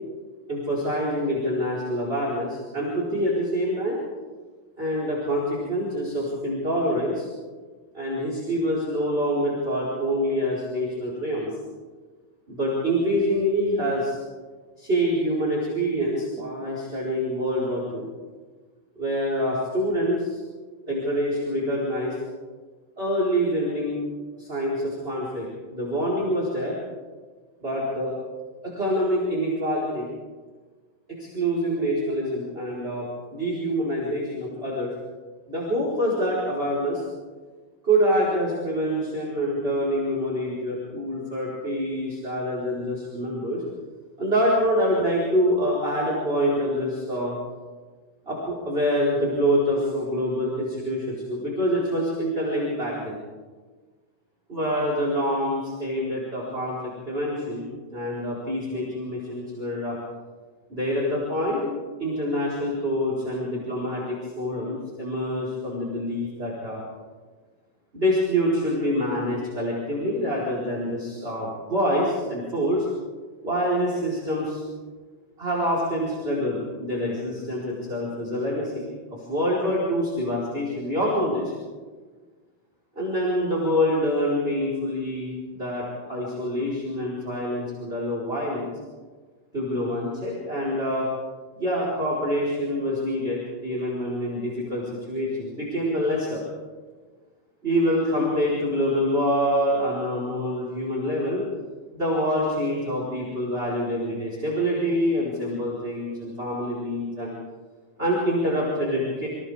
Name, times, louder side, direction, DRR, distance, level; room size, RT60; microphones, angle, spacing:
voice 1, 0.5-4.0 4.8-7.3 7.9-11.5 12.5-14.2 14.8-18.0 19.0-20.4 20.9-22.2 23.0-24.0 24.4-26.8 27.6-28.2 28.6-30.1 31.1-34.9 35.5-37.0 37.8-43.6 44.2-47.4 48.3-53.2 54.5-60.0 60.7-61.7 62.0-66.8 67.9-72.9 73.4-74.6 75.4-81.5 82.9-88.7 89.5-91.1 91.6-96.4 97.6-101.4 101.9-107.4 108.0-109.3, equal, 10° right, -6 dB, 4.6 m, -26 dB
29.5 x 26.5 x 3.7 m, 1.4 s
omnidirectional pair, 5.4 m